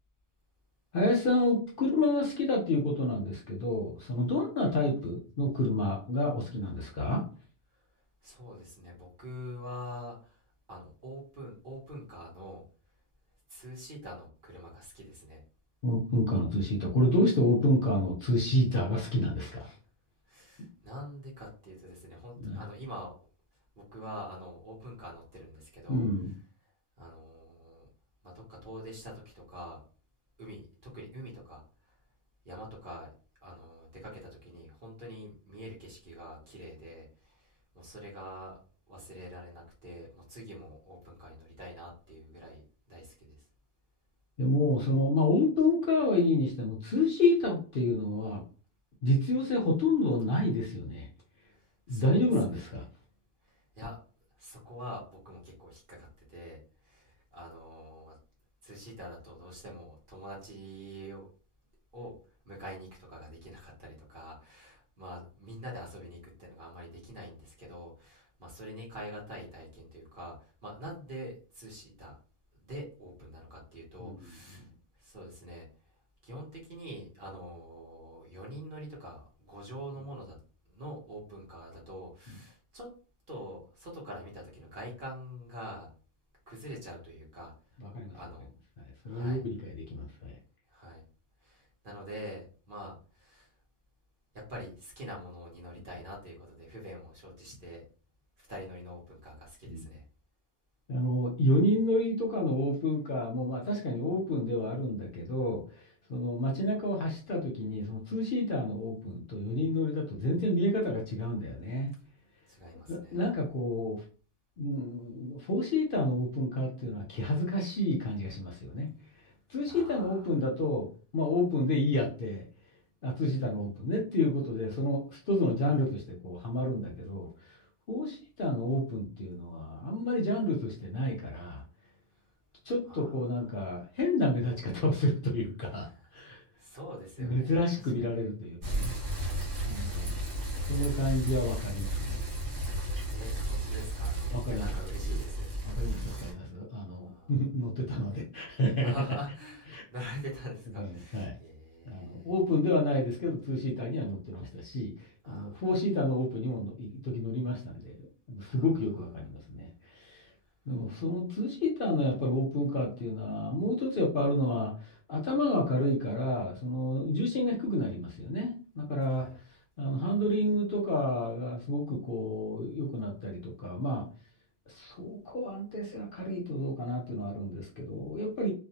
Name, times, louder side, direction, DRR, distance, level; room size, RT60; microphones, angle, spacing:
voice 1, 0.9-7.2 15.8-19.8 22.4-22.6 25.9-26.3 44.4-48.4 49.0-51.1 51.9-52.8 74.0-74.2 87.8-88.1 89.0-90.4 99.7-99.8 100.9-111.9 112.9-114.0 114.6-118.9 119.5-120.9 121.1-122.5 123.0-127.6 127.9-131.6 132.6-135.9 136.1-136.4 137.2-138.9 139.6-140.2 140.7-142.2 142.5-142.7 144.3-144.8 145.6-148.9 149.7-149.8 150.8-151.3 151.8-154.9 155.3-157.9 158.3-160.3 160.7-169.3 169.8-174.0 174.7-178.5, left 1 dB, 55° left, -1 dB, 0.7 m, -29 dB
voice 2, 8.2-10.4 10.7-12.6 13.5-15.4 20.3-23.1 23.8-26.1 27.0-27.9 28.2-29.8 30.4-31.6 32.4-33.1 33.4-38.6 38.9-42.6 42.9-43.4 51.6-52.2 52.5-52.6 53.5-54.0 54.4-56.6 56.8-58.1 58.6-61.3 61.9-62.1 62.5-72.2 72.6-74.7 75.0-75.6 76.2-80.3 80.7-82.9 83.3-85.9 86.5-87.5 88.1-88.5 89.0-89.4 90.7-91.0 91.4-93.5 94.3-97.8 98.4-100.0 112.5-113.2 119.7-120.2 132.9-133.1 135.9-136.0 136.6-137.5 139.6-140.1 143.1-144.2 144.4-145.5 147.0-147.3 148.8-152.3 155.2-155.6 158.4-158.6 169.1-169.3, equal, 45° right, -3 dB, 1.1 m, -45 dB
Bicycle, 138.6-146.3, right 1 dB, 75° right, 1.2 m, -33 dB
2.5 x 2.2 x 2.7 m, 0.38 s
omnidirectional pair, 1.2 m